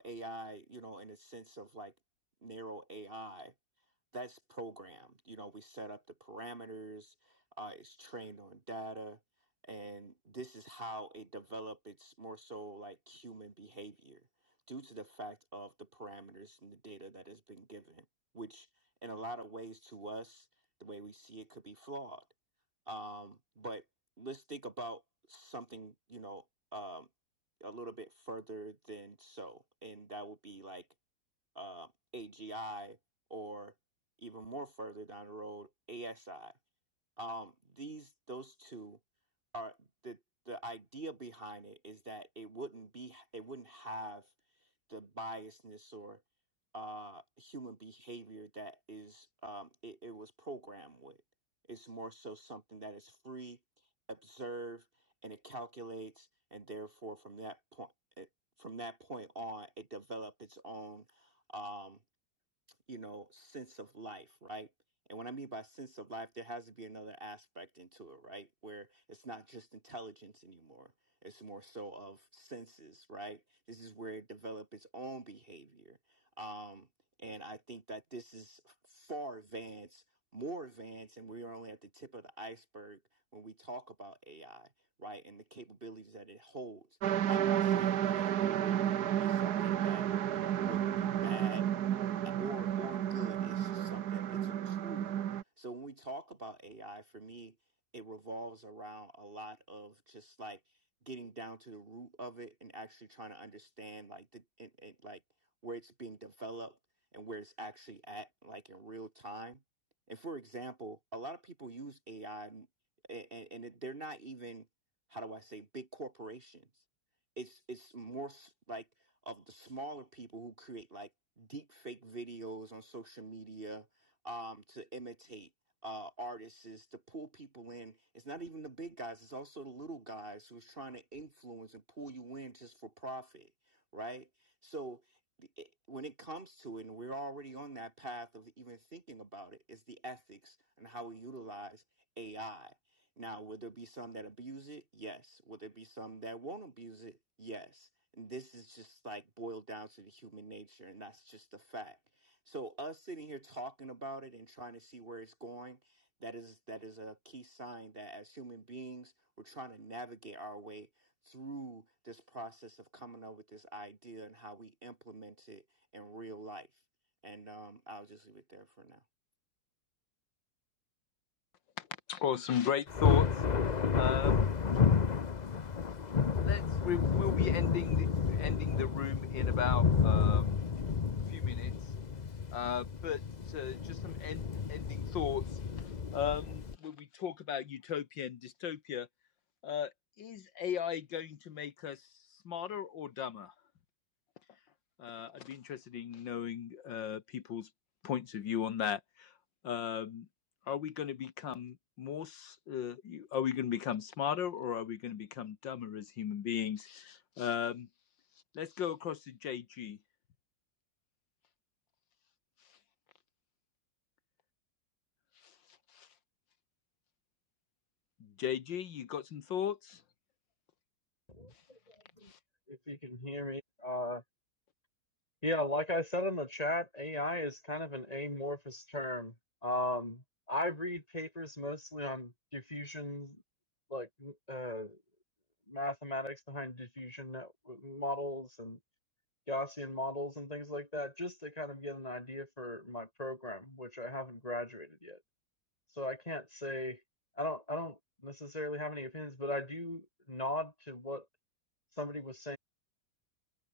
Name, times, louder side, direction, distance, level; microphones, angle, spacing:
voice 1, 0.0-1.9 2.4-3.5 4.1-9.2 9.6-14.2 14.7-18.1 18.3-18.7 19.0-20.5 20.8-22.2 22.9-23.9 24.2-25.0 25.3-26.5 26.7-27.1 27.6-30.9 31.6-33.0 33.3-33.7 34.2-36.6 37.2-39.0 39.5-40.2 40.5-44.3 44.9-46.2 46.7-51.2 51.7-53.6 54.1-54.9 55.2-58.3 58.6-62.0 62.9-64.7 65.1-70.9 71.2-76.9 77.2-80.0 80.3-83.0 83.3-84.7 85.0-86.9 87.3-91.7 92.2-95.2 95.6-97.6 97.9-100.6 101.0-105.2 105.6-106.8 107.1-109.6 110.1-112.7 113.1-114.7 115.1-116.7 117.4-118.9 119.3-121.1 121.4-125.5 125.8-141.8 142.2-142.8 143.2-159.1 159.4-165.6 165.9-166.7 167.2-169.0, right 2 dB, 30° right, 2.0 m, -45 dB
sound 1, 87.0-95.4, right 10 dB, 65° right, 1.4 m, -32 dB
voice 2, 171.8-173.3 174.0-174.5 176.3-180.6 181.3-181.9 182.5-185.6 186.1-189.1 189.6-192.1 192.5-193.5 195.0-197.7 198.0-199.3 199.6-200.3 200.7-207.9 208.5-210.0 215.9-216.1 218.2-220.0 222.2-222.4, left 9 dB, 75° left, 1.9 m, -37 dB
Thunder, 172.9-186.7, left 6 dB, 50° left, 0.5 m, -30 dB
voice 3, 221.3-222.3 222.7-224.2 225.4-229.3 229.6-233.4 233.9-235.0 235.7-238.8 239.5-245.2 245.9-247.0 247.4-251.3 252.0-252.6, left 1 dB, 20° left, 5.4 m, -38 dB
omnidirectional pair, 2.0 m